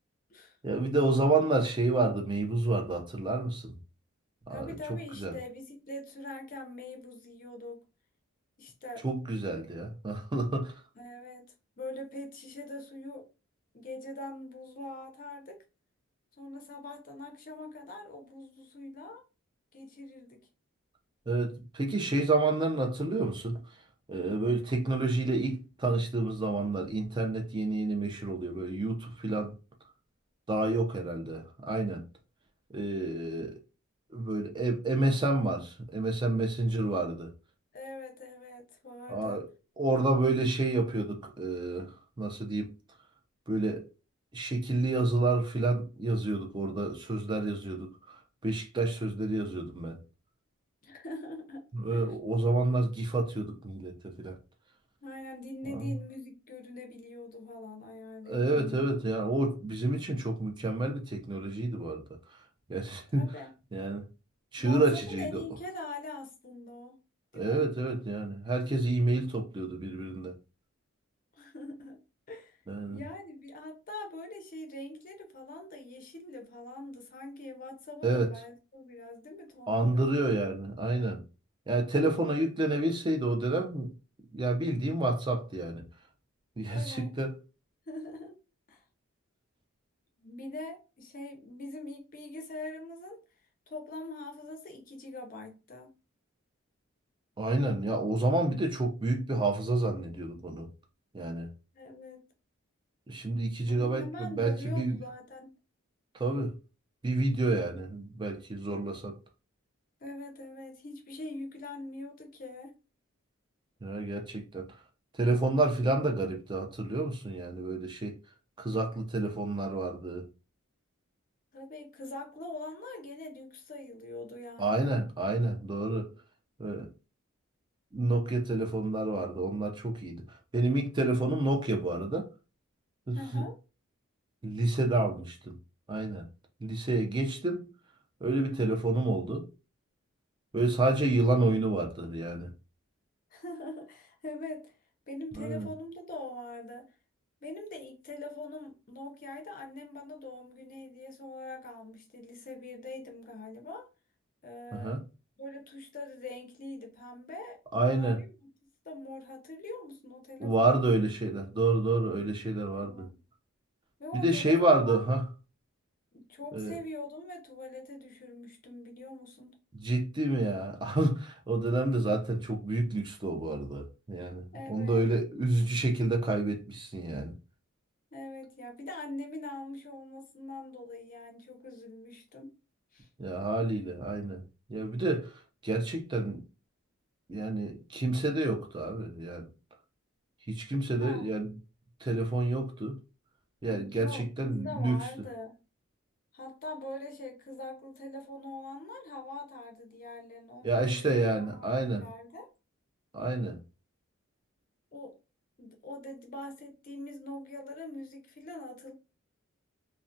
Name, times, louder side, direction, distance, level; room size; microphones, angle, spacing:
voice 1, 0.6-3.7 4.5-4.8 5.2-5.4 9.0-10.8 21.3-23.6 24.1-29.5 30.5-32.1 32.7-33.6 34.1-37.3 39.1-39.5 39.8-42.7 43.5-43.9 44.3-50.0 51.7-54.4 55.7-56.0 58.3-62.0 62.7-63.3 63.7-64.0 64.5-65.4 67.3-70.3 72.7-73.0 78.0-78.3 79.7-81.3 81.7-83.9 84.3-85.8 86.6-87.3 97.4-100.7 101.1-101.5 103.1-105.0 106.1-106.6 107.0-109.2 113.8-114.7 115.1-118.2 118.6-120.3 124.6-126.1 126.6-126.9 127.9-132.3 133.1-133.4 134.4-135.5 135.9-136.3 136.6-137.7 138.2-139.5 140.5-142.5 145.3-145.7 154.7-155.0 157.7-158.2 160.4-163.1 164.1-165.2 166.5-166.7 169.8-177.3 183.2-184.4 184.7-186.4 187.3-189.5 190.5-191.5 192.0-193.0 193.6-195.0 200.6-202.1 203.1-203.6, right 2 dB, 20° right, 0.3 m, -29 dB
voice 2, 4.5-7.8 8.6-9.0 11.0-11.5 11.8-13.3 13.7-15.6 16.4-19.2 19.7-20.4 33.1-33.5 37.7-39.4 50.8-51.6 51.9-52.0 55.0-58.9 63.1-63.5 64.6-67.0 67.3-67.7 71.3-72.0 72.3-72.6 72.9-80.2 86.6-87.1 87.9-88.4 88.7-88.8 90.2-93.2 93.7-96.0 101.7-102.2 103.7-105.6 110.0-112.7 121.5-125.0 133.1-133.6 137.2-137.4 138.5-138.8 143.3-144.7 145.1-146.9 147.4-153.9 154.4-155.0 155.4-158.3 158.8-160.8 162.7-163.1 164.0-165.0 166.1-169.5 174.5-175.0 178.1-182.5 182.9-183.1 191.0-191.3 193.7-195.5 196.3-202.5 204.9-205.1 205.6-208.9, left 2 dB, 40° left, 0.5 m, -43 dB
2.3 x 2.1 x 2.5 m
head